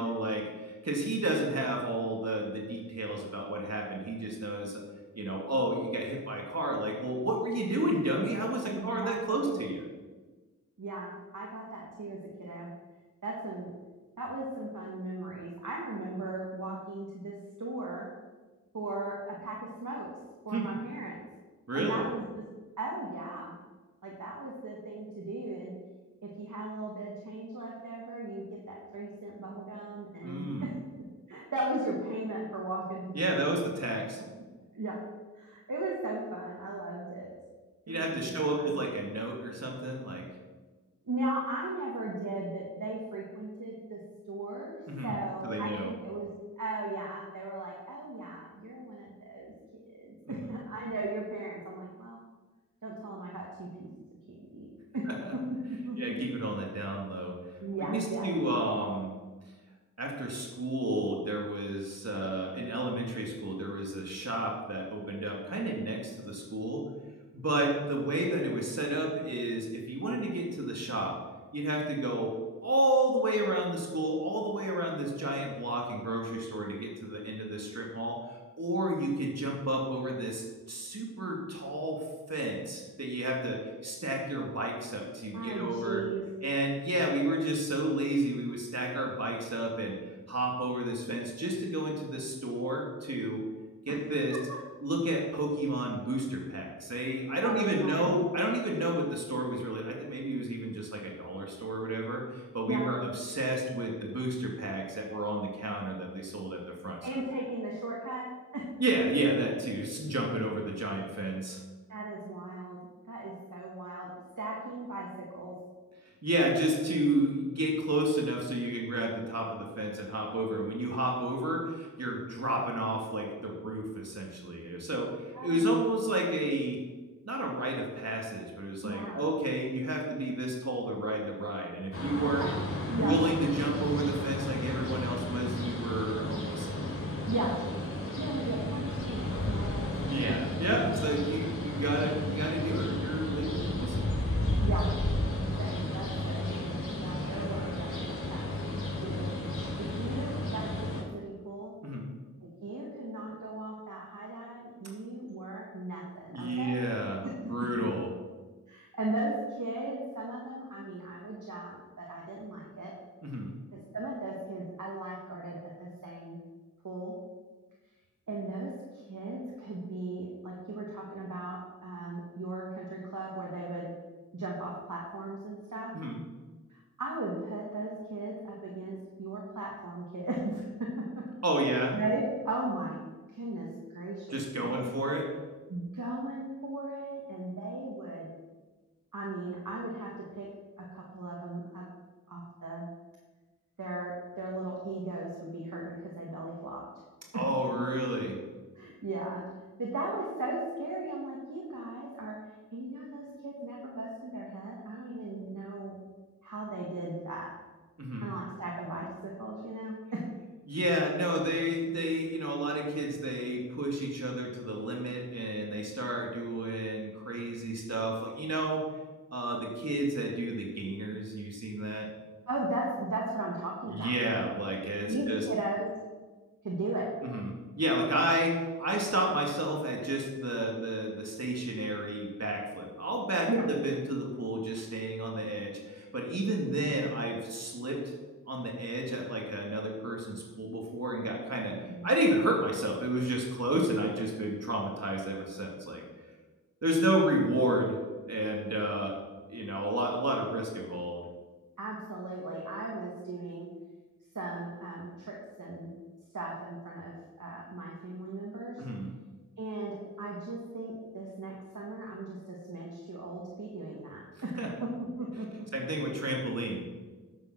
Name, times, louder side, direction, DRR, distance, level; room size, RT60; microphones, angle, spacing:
voice 1, 0.0-4.8 5.1-9.8 20.5-20.8 21.7-22.1 30.2-30.7 33.1-34.2 37.9-40.2 44.9-45.9 50.3-50.4 55.1-55.3 56.0-57.3 57.8-59.1 60.0-66.8 67.3-71.1 71.5-72.3 72.6-82.0 82.3-86.0 86.4-89.9 90.3-93.4 93.9-94.4 94.8-107.2 108.8-111.6 116.2-126.8 127.3-132.4 132.9-136.7 140.1-144.1 151.8-152.1 156.3-158.1 163.2-163.5 175.9-176.2 181.4-181.9 184.3-185.3 197.3-198.4 208.0-208.3 210.7-218.8 219.3-222.1 223.9-225.4 227.2-233.5 233.8-238.1 238.5-241.8 242.0-246.0 246.8-248.0 248.3-249.1 249.5-251.2 258.8-259.1 264.5-264.7 265.7-266.8, right 1 dB, 55° right, 0 dB, 2.5 m, -31 dB
voice 2, 8.6-9.5 10.8-12.7 13.2-13.7 14.2-18.1 18.7-20.1 20.5-21.2 21.7-22.3 22.8-23.6 24.0-25.7 26.2-30.7 31.3-33.6 34.7-35.0 35.3-37.3 37.9-38.8 41.0-44.0 44.3-44.8 45.0-46.3 46.6-49.5 49.9-52.2 52.8-53.9 54.3-55.0 55.7-56.1 57.6-58.3 85.3-86.2 93.9-94.0 97.4-98.1 102.7-103.0 107.0-108.3 108.5-108.6 111.9-112.8 113.1-115.1 115.3-115.5 125.3-126.1 128.8-129.2 132.4-132.5 132.9-133.2 137.3-137.6 138.2-139.9 144.6-144.9 145.6-149.3 149.8-151.7 152.6-156.8 157.2-157.6 158.7-162.9 163.7-166.4 166.8-167.1 168.3-168.7 169.1-173.9 174.3-175.9 176.7-180.7 181.9-183.0 183.4-184.9 185.7-188.3 189.1-190.1 190.4-190.5 190.8-191.9 192.3-192.9 193.8-196.8 198.8-199.4 199.8-202.3 202.7-206.0 206.4-207.5 208.1-210.2 222.5-224.2 225.1-225.9 226.6-227.1 233.5-233.7 241.7-242.1 251.8-253.7 254.3-255.9 256.3-258.8 259.6-264.5 264.8-265.7, right 2 dB, 75° right, -2 dB, 2.0 m, -37 dB
sound 1, 131.9-151.0, left 1 dB, 45° left, 3.2 m, -33 dB
10.5 x 7.9 x 6.2 m, 1.2 s
wide cardioid pair, 60°, 31 cm